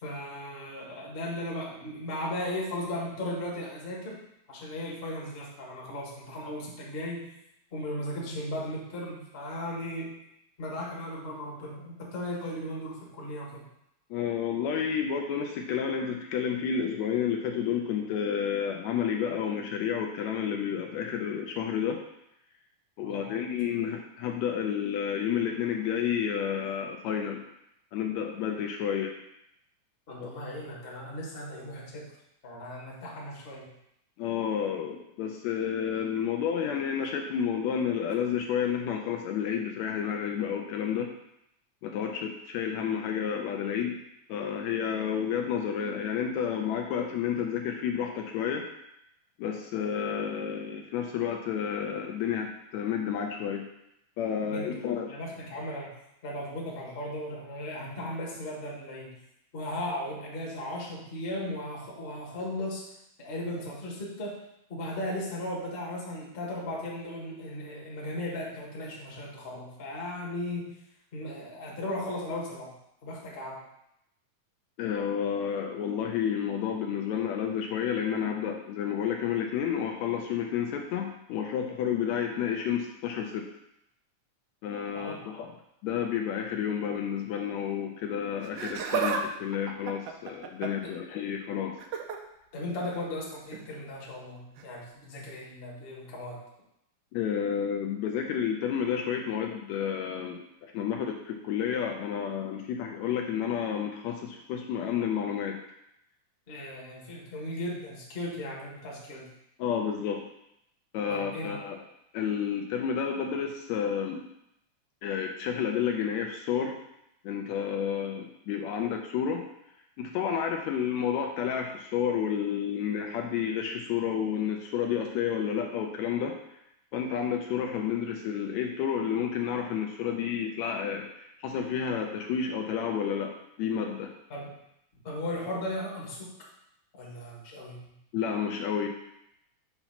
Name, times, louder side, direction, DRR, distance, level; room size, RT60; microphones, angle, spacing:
voice 1, 0.0-4.2 4.5-7.3 7.7-10.2 10.6-13.6 23.0-23.4 30.1-32.1 32.4-33.7 54.4-55.9 56.2-59.2 59.5-62.8 63.2-64.4 64.7-70.8 71.1-72.7 73.0-73.6 84.9-85.2 90.8-91.0 92.5-96.4 106.5-109.3 111.1-111.6 134.3-134.5 135.0-136.3 136.9-137.8, left 1 dB, 35° left, -4 dB, 1.0 m, -36 dB
voice 2, 14.1-22.0 23.0-27.4 27.9-29.1 30.2-30.3 34.2-41.1 41.8-44.0 44.3-48.7 49.4-53.7 54.2-55.1 74.8-83.5 84.6-85.5 85.8-91.8 97.1-105.6 109.6-110.3 110.9-111.8 112.1-114.2 115.0-116.8 117.2-119.5 120.0-126.4 126.9-134.1 138.1-138.9, left 8 dB, 80° left, 3 dB, 1.8 m, -30 dB
Laughter, 88.4-89.2 89.5-90.9 91.8-92.2 93.5-93.7 94.6-94.7, right 6 dB, 85° right, 1.4 m, -32 dB
6.8 x 2.9 x 5.7 m, 0.80 s
omnidirectional pair, 3.4 m